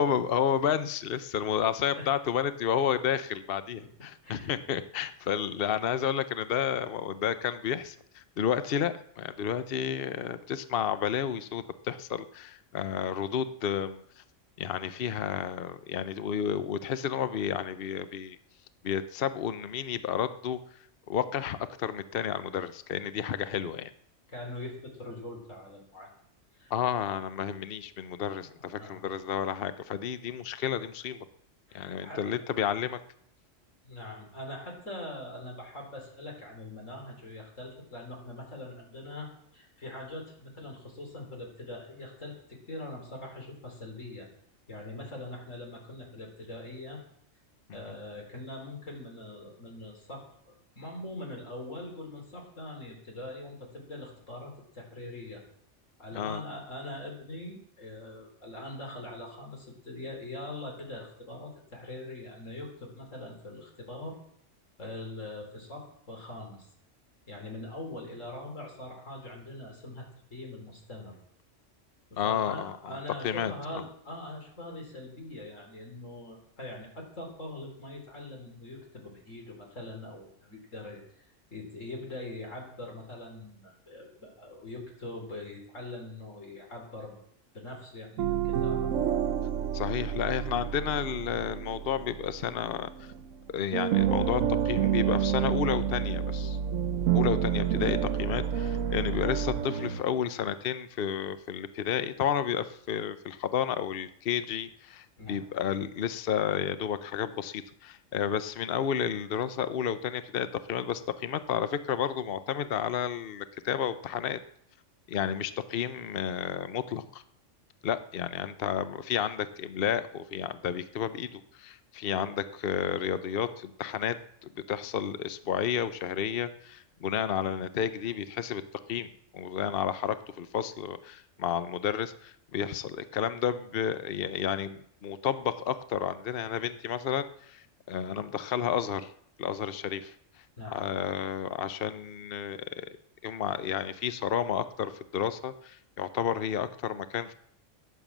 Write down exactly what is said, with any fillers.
هو هو ما بانش لسه، العصايه بتاعته بانت يبقى هو داخل بعديها. فانا عايز اقول لك ان ده ده كان بيحصل. دلوقتي لا، دلوقتي بتسمع بلاوي سودة بتحصل، ردود يعني فيها يعني، وتحس ان هم بي يعني بي بي بيتسابقوا ان مين يبقى رده وقح اكتر من التاني على المدرس، كأن دي حاجه حلوه يعني، كانه يثبت رجولته على المعلم. اه انا ما يهمنيش من مدرس، انت فاكر المدرس ده ولا حاجه. فدي دي مشكله، دي مصيبه يعني. انت اللي انت بيعلمك. نعم. انا حتى انا بحب اسالك عن المناهج وهي اختلفت، لانه احنا مثلا عندنا في حاجات مثلا خصوصا في الابتدائيه اختلفت كثير، انا بصراحه اشوفها سلبيه. يعني مثلا احنا لما كنا في الابتدائيه آه كنا ممكن من من الصف، ما مو من الاول، قول من صف ثاني ابتدائي وانت تبدا الاختبارات التحريريه. الان آه. انا ابني آه الان داخل على خامس ابتدائي، يلا بدا الاختبارات التحريريه، انه يكتب مثلا في الاختبار في صف خامس. يعني من اول الى رابع صار حاجه عندنا اسمها التقييم المستمر. اه انا تقييمات. اه انا اشوف هذه سلبيه، يعني انه يعني حتى الطالب ما يتعلم انه يكتب بايده مثلا، او يقدر يبدا يعبر مثلا ويكتب، يتعلم انه يعبر بنفسه يعني بالكتابه. صحيح. لا احنا عندنا الموضوع بيبقى سنه، يعني موضوع التقييم بيبقى في سنه اولى وثانيه بس، اولى وثانيه ابتدائي تقييمات. يعني بيبقى لسه الطفل في اول سنتين في في الابتدائي، طبعا بيبقى في في الحضانه او الكي جي بيبقى لسه يا دوبك حاجات بسيطه، بس من اول الدراسه اولى وثانيه ابتدائي التقييمات. بس تقييمات على فكره برضو معتمده على الكتابه وامتحانات، يعني مش تقييم مطلق. لا يعني انت في عندك املاء، وفي ده بيكتبها بايده، في عندك رياضيات، امتحانات بتحصل اسبوعيه وشهريه، بناء على النتائج دي بيتحسب التقييم، وبناء على حركته في الفصل مع المدرس بيحصل الكلام ده. يعني مطبق اكتر عندنا. انا بنتي مثلا انا مدخلها ازهر، الازهر الشريف، نعم. عشان هم يعني في صرامه اكتر في الدراسه، يعتبر هي اكتر مكان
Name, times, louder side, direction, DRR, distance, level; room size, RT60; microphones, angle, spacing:
voice 1, 0.0-14.0 14.6-18.4 18.8-20.6 21.1-23.9 26.7-31.2 31.7-33.0 47.7-47.8 56.1-56.4 72.2-73.0 73.2-73.5 89.7-93.1 93.5-96.6 97.1-114.4 115.1-117.2 117.8-124.2 124.7-128.6 128.9-139.1 139.4-140.4 140.7-142.9 143.2-147.3, left 9 dB, 55° left, 12 dB, 0.9 m, -31 dB
voice 2, 4.0-4.5 24.3-26.1 26.5-26.7 28.7-29.0 31.7-32.4 33.8-44.3 44.7-47.0 47.7-55.4 56.0-64.2 64.8-66.7 67.3-71.1 72.1-87.2 87.5-88.9 105.2-105.4 140.6-140.8, left 2 dB, 85° left, 1 dB, 4.6 m, -42 dB
sound 1, 88.2-93.4 93.7-100.0, right 9 dB, 90° right, 1.1 m, -29 dB
14.5 x 10.5 x 7.3 m, 0.68 s
omnidirectional pair, 1.3 m